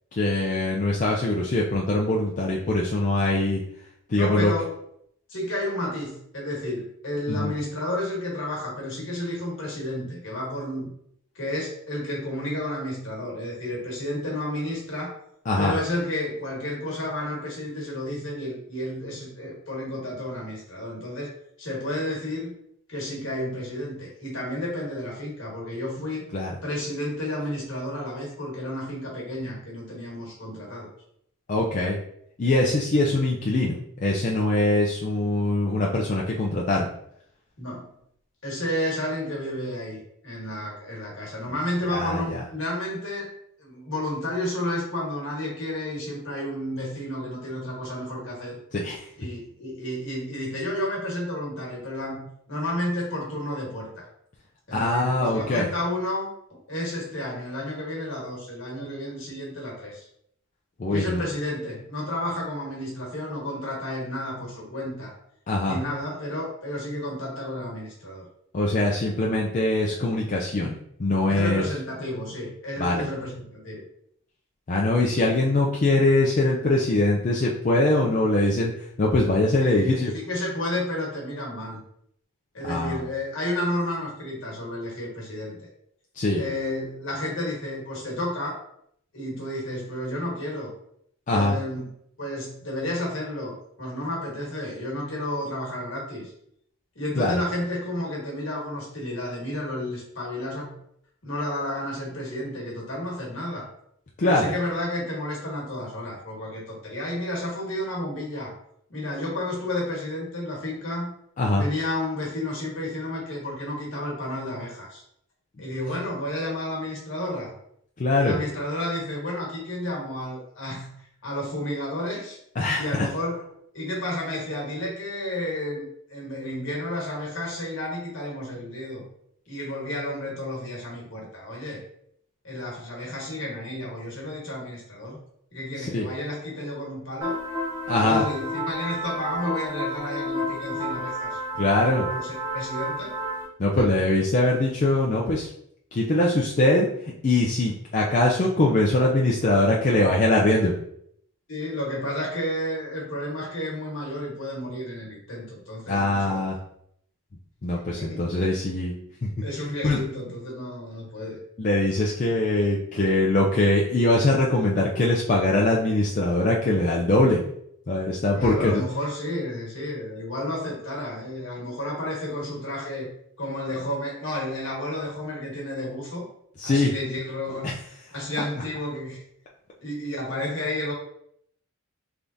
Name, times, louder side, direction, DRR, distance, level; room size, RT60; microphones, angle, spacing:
voice 1, 0.2-3.6 4.1-4.5 7.3-7.5 15.5-15.7 26.3-26.5 31.5-32.0 32.4-33.7 34.0-36.9 41.9-42.4 48.7-49.0 54.7-55.7 60.8-61.2 65.5-65.8 68.5-70.7 71.0-71.6 72.8-73.1 74.7-78.7 79.0-80.1 82.6-83.0 86.2-86.4 91.3-91.5 97.2-97.4 104.2-104.5 111.4-111.6 118.0-118.4 122.6-123.1 135.8-136.1 137.9-138.2 141.6-142.1 143.6-145.5 145.9-146.9 147.2-150.7 155.9-156.5 157.6-158.9 159.2-159.3 159.8-160.0 161.6-167.4 167.9-168.8 176.6-176.9, left 2 dB, 35° left, -3 dB, 0.4 m, -22 dB
voice 2, 4.2-4.8 5.3-10.9 11.3-15.2 15.6-21.3 21.6-22.5 22.9-26.3 26.6-30.9 37.6-37.9 38.4-43.3 43.6-48.6 49.2-54.1 54.7-60.1 60.9-65.1 65.6-68.3 71.3-73.8 79.6-81.8 82.5-85.6 86.3-88.6 89.1-90.7 91.3-91.9 92.2-96.3 96.9-100.8 101.2-103.7 104.2-108.5 108.9-111.1 111.5-115.0 115.6-117.5 118.2-122.4 122.8-129.1 129.5-131.8 132.4-135.2 135.5-137.4 137.9-141.4 141.8-143.1 143.8-144.0 151.5-156.5 158.0-158.3 159.4-161.4 168.3-173.1 173.4-176.3 176.6-179.2 179.8-180.9, left 1 dB, 65° left, -3 dB, 1.4 m, -31 dB
sound 1, 137.2-143.5, left 1 dB, 15° right, 0.6 m, -30 dB
3.5 x 3.4 x 2.6 m, 0.70 s
head